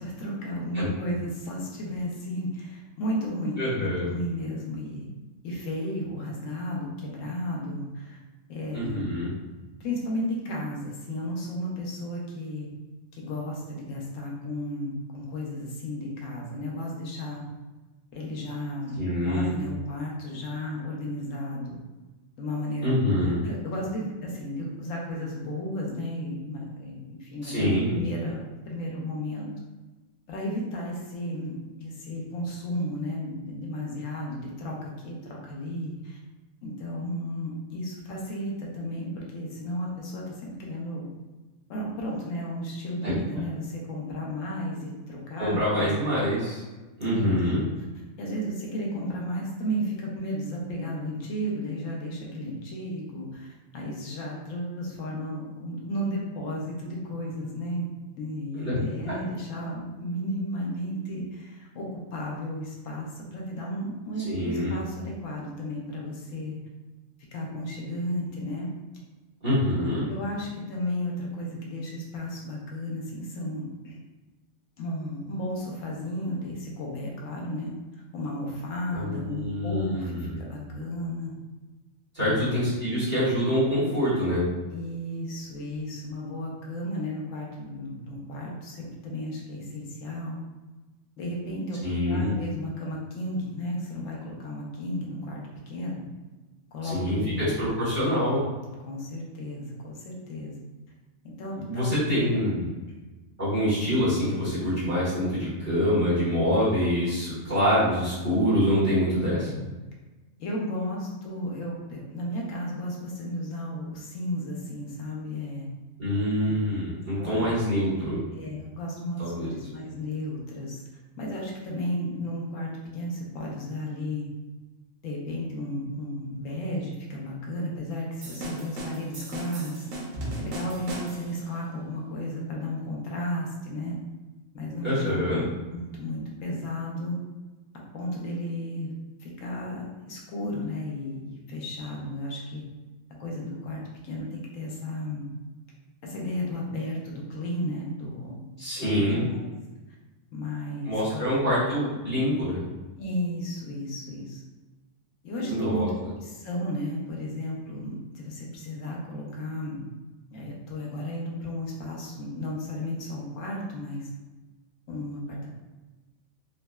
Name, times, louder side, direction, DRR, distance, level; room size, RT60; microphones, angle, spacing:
voice 1, 0.0-5.1 5.4-8.2 8.5-9.2 9.8-12.7 13.1-17.4 18.1-21.8 22.4-29.5 30.3-36.2 36.6-41.0 41.7-46.1 47.1-47.4 48.2-53.5 53.7-57.9 58.2-66.6 67.3-68.7 70.1-74.0 74.8-77.7 78.1-81.3 82.2-82.6 84.7-90.4 91.2-91.8 92.0-96.0 96.7-97.8 98.8-100.6 101.2-102.2 110.4-115.7 117.2-117.5 118.3-120.8 121.2-124.2 125.0-129.9 130.4-134.0 134.5-137.2 137.9-138.9 139.2-142.6 143.2-145.3 146.0-148.5 148.8-149.4 150.3-151.5 153.0-154.4 155.2-159.8 160.3-164.1 164.9-165.5, left 1 dB, 85° left, -2 dB, 1.1 m, -33 dB
voice 2, 3.6-4.1 8.7-9.3 19.0-19.5 22.8-23.4 27.4-27.9 43.0-43.1 45.4-46.6 47.0-47.6 58.6-58.8 59.0-59.1 64.2-64.8 69.4-70.0 78.9-80.4 82.1-84.4 91.8-92.3 96.8-98.4 101.7-102.7 103.4-109.5 116.0-118.2 119.2-119.5 134.8-135.4 148.6-149.2 150.8-152.6 155.5-155.9, equal, 25° right, -12 dB, 1.3 m, -25 dB
sound 1, 128.2-131.4, right 1 dB, 85° right, 1.0 m, -36 dB
3.8 x 2.1 x 2.2 m, 1.2 s
omnidirectional pair, 1.3 m